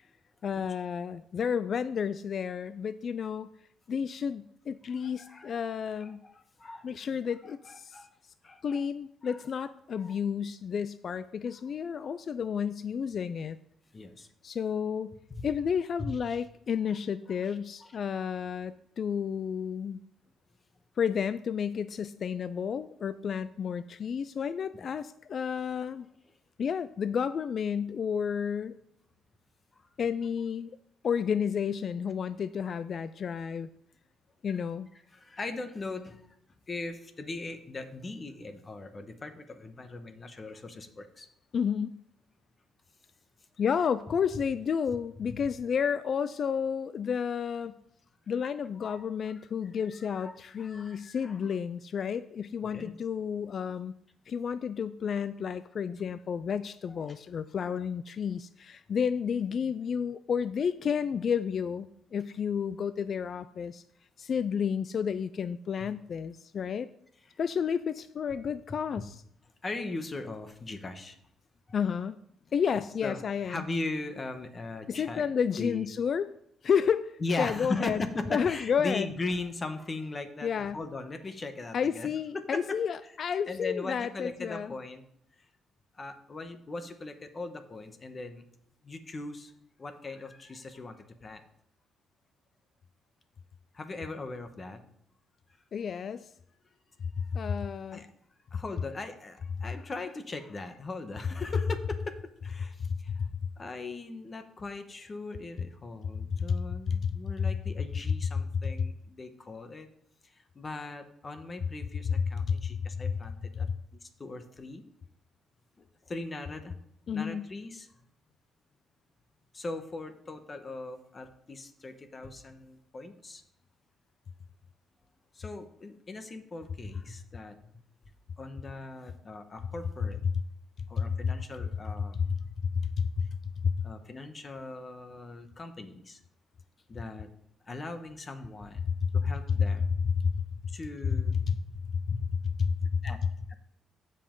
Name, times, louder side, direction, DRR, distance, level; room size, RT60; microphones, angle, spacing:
voice 1, 0.4-3.5 3.9-6.2 6.8-8.0 8.6-13.6 14.4-15.1 15.4-20.0 21.0-26.1 26.6-28.8 30.0-30.7 31.0-33.7 34.4-34.9 41.5-42.0 43.6-47.8 48.3-53.9 54.3-63.8 64.2-66.9 67.4-69.2 71.7-72.2 72.5-73.6 74.9-76.3 76.6-78.0 78.3-79.1 80.4-80.8 81.7-84.8 95.7-96.3 97.3-98.1 102.9-103.0 103.2-103.3 106.3-106.6 106.9-107.1 107.4-107.5 108.5-108.6 112.1-112.6 113.6-113.7 117.1-117.5 131.0-131.1 132.1-132.3 132.7-133.4 133.6-133.7 138.8-139.2 140.1-140.4 141.5-141.6 142.6-143.0, left 7 dB, 55° left, 14 dB, 0.3 m, -31 dB
voice 2, 4.9-5.6 6.0-7.0 7.4-8.1 8.4-8.8 9.2-9.4 10.0-10.2 12.0-12.1 13.9-14.3 15.3-15.4 16.0-16.4 17.4-18.0 29.7-29.9 35.1-36.2 36.7-41.3 45.3-45.5 48.8-49.3 49.9-51.4 52.7-52.9 56.9-57.1 65.8-65.9 69.6-71.2 73.0-75.2 75.6-75.9 77.2-82.1 82.3-82.8 83.5-85.0 85.9-88.5 88.8-89.5 89.8-91.5 93.7-94.8 97.9-98.1 98.5-102.2 102.4-103.3 103.6-109.9 110.2-113.7 114.0-114.8 115.8-116.8 117.1-117.9 119.5-123.4 125.3-127.6 128.4-130.2 130.9-132.2 133.8-136.2 136.9-137.3 137.7-138.9 139.1-139.8 140.7-141.6 142.1-142.2 143.0-143.2, left 3 dB, 35° left, 8 dB, 1.2 m, -39 dB
15.0 x 5.3 x 3.8 m, 0.72 s
cardioid pair, 90°, 0 cm